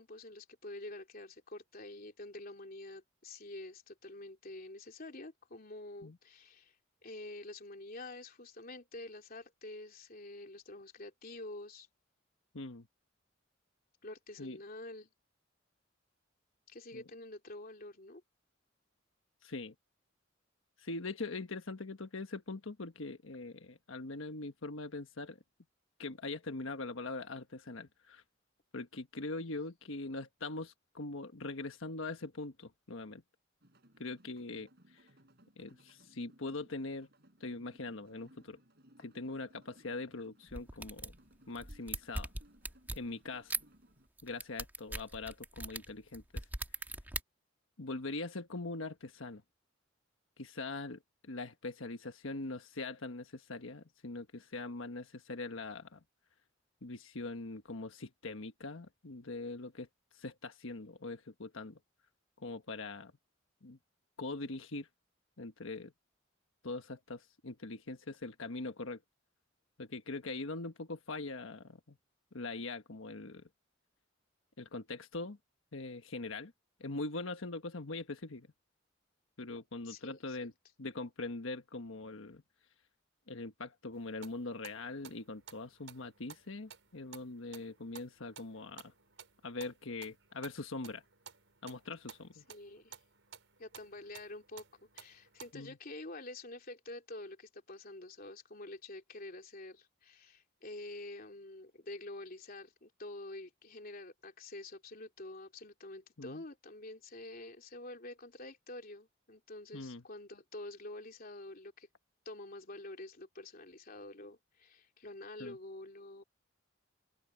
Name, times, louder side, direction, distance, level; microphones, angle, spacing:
voice 1, 0.0-6.8 7.0-11.9 14.0-15.1 16.7-18.2 29.4-29.5 79.8-80.4 92.5-93.0 93.6-111.9 112.2-116.2, left 2 dB, 50° left, 3.4 m, -48 dB
voice 2, 12.5-12.9 14.4-14.6 16.9-17.0 19.4-19.7 20.8-25.4 26.0-28.2 28.7-33.2 34.0-35.0 35.6-37.1 37.4-38.6 39.0-41.1 41.5-42.3 42.9-43.5 44.2-46.4 47.8-49.4 50.4-56.0 56.8-59.9 60.1-61.8 62.4-63.1 63.6-63.8 64.2-64.9 65.4-65.9 66.6-69.0 69.8-72.0 72.3-73.4 74.6-75.4 75.7-76.5 76.8-78.5 79.4-80.5 80.8-82.4 83.3-88.9 89.4-91.0 91.6-92.4 95.5-95.8 106.2-106.4 109.7-110.0 115.4-115.6, left 3 dB, 90° left, 1.3 m, -42 dB
sound 1, 33.6-44.1, right 1 dB, 55° right, 5.9 m, -64 dB
sound 2, 40.5-41.2 41.6-43.1 43.5-43.6 44.2-47.2, right 2 dB, 10° right, 1.7 m, -40 dB
sound 3, 83.9-95.5, right 7 dB, 75° right, 5.6 m, -56 dB
head